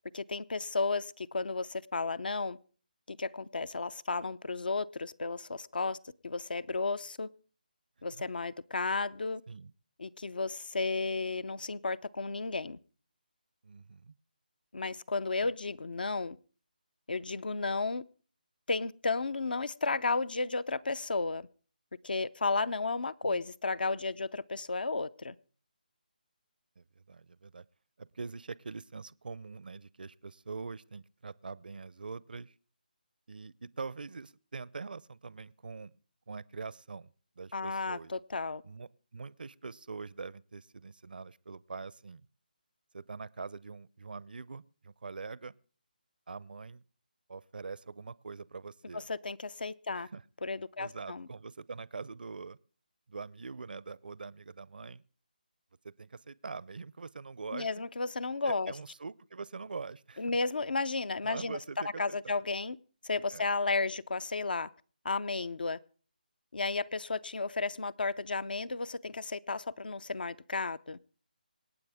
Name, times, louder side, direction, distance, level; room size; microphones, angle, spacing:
voice 1, 0.1-2.6 3.1-6.0 6.2-7.3 8.0-9.4 10.0-12.8 14.7-16.4 17.1-18.0 18.7-21.5 22.0-25.3 37.5-38.6 48.9-50.1 50.4-51.3 57.5-58.7 60.2-62.8 63.0-64.7 65.0-65.8 66.5-71.0, left 3 dB, 70° left, 0.7 m, -33 dB
voice 2, 13.6-14.1 15.4-15.5 23.2-23.4 26.8-27.7 28.0-32.5 33.3-35.9 36.3-38.1 38.6-42.2 42.9-45.5 46.3-46.8 47.3-49.1 49.9-50.2 50.8-52.6 53.1-55.0 55.8-57.8 58.4-60.4 61.2-62.4 63.3-63.5, right 4 dB, 70° right, 0.5 m, -44 dB
26.0 x 9.0 x 3.6 m
figure-of-eight pair, 160°, 5 cm